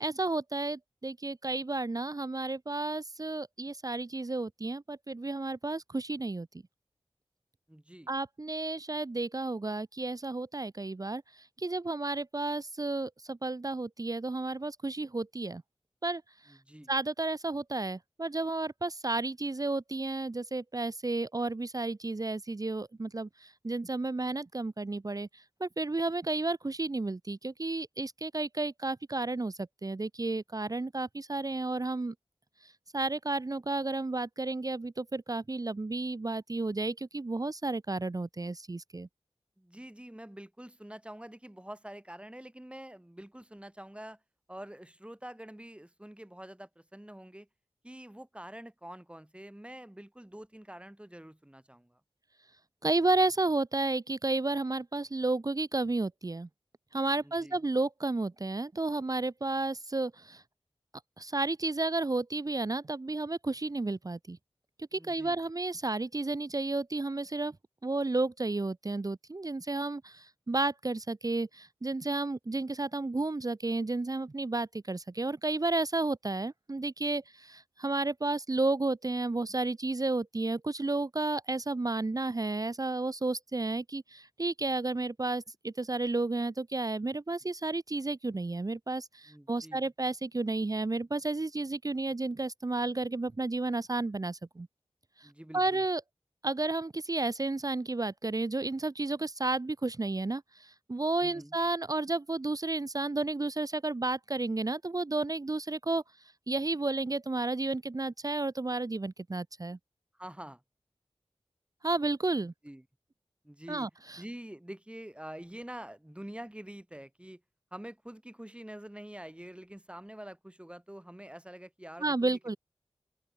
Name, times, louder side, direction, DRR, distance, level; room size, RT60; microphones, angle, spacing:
voice 1, 0.0-6.5 8.1-15.6 16.0-16.6 16.9-32.1 32.6-39.1 52.8-56.5 56.9-60.4 61.2-64.4 64.8-67.6 67.8-94.7 95.2-96.0 96.4-106.0 106.5-109.8 111.8-112.5 113.7-114.2 122.0-122.6, right 2 dB, 35° right, 0.7 m, -32 dB
voice 2, 7.7-8.1 16.5-16.9 39.6-44.2 44.5-47.5 47.8-52.0 57.2-57.6 64.9-65.4 89.3-89.9 95.2-95.8 101.2-101.6 110.1-110.6 112.6-112.8 113.4-113.9 114.2-117.4 117.7-122.6, right 1 dB, 10° right, 3.7 m, -46 dB
open air
wide cardioid pair, 60°, 11 cm